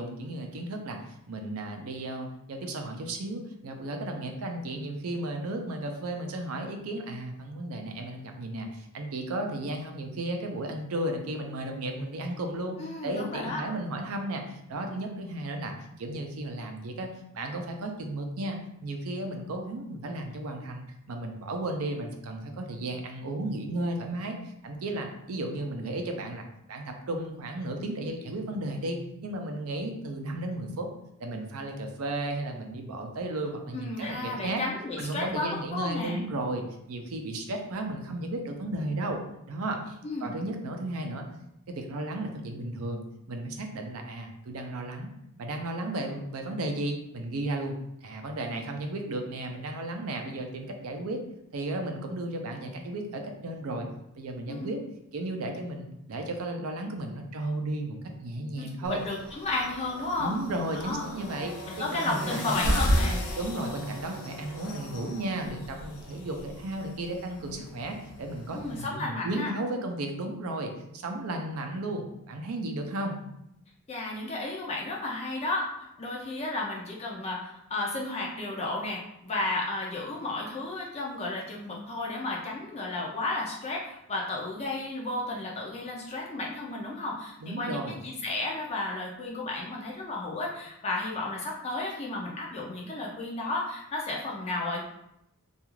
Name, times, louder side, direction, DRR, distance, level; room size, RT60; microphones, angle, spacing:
voice 1, 0.0-12.8 13.0-26.4 26.7-30.9 31.2-34.6 35.0-39.2 39.5-41.3 41.7-45.1 45.4-51.2 51.5-53.9 54.1-54.8 55.1-59.0 60.2-61.7 62.1-62.8 63.4-73.2 87.4-88.0, right 1 dB, 70° right, 4 dB, 0.4 m, -34 dB
voice 2, 12.8-13.6 33.7-36.2 40.0-40.4 54.5-54.7 58.6-60.4 60.7-61.0 61.7-63.2 68.5-69.5 73.9-94.8, left 2 dB, 30° left, -2 dB, 0.4 m, -33 dB
sound 1, 58.8-68.8, equal, 75° left, 0.5 m, -34 dB
2.3 x 2.3 x 3.0 m, 0.82 s
head